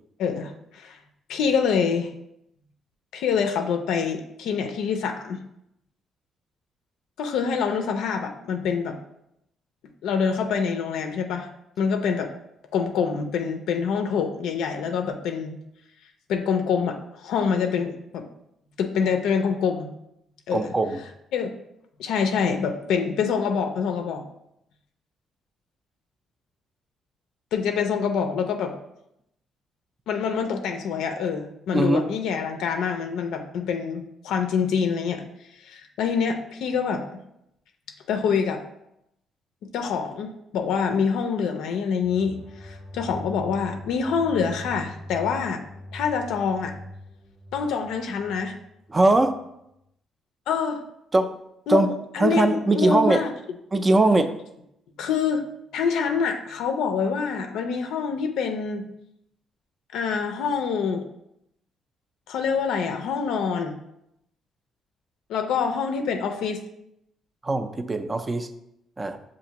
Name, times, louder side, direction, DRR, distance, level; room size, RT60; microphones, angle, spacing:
voice 1, 0.2-1.0 1.3-2.1 3.1-5.4 7.2-9.0 10.0-11.5 11.8-12.3 12.7-15.6 16.3-18.3 18.8-19.9 20.5-20.7 21.3-21.5 22.0-24.2 27.5-28.7 30.1-35.2 35.6-37.0 38.1-38.6 39.7-45.6 45.9-46.7 47.5-48.5 50.5-50.8 51.7-53.3 55.0-55.4 55.7-58.9 59.9-61.0 62.3-63.8 65.3-66.6, left 6 dB, 90° left, 5 dB, 0.4 m, -26 dB
voice 2, 20.5-21.0 31.7-32.0 48.9-49.4 51.1-51.4 51.7-51.9 52.2-53.2 53.7-54.3 67.4-68.5 69.0-69.2, right 2 dB, 20° right, 8 dB, 0.3 m, -21 dB
sound 1, 42.0-49.3, left 1 dB, 35° left, 0.6 m, -41 dB
6.6 x 2.5 x 2.8 m, 0.81 s
cardioid pair, 115°, 0 cm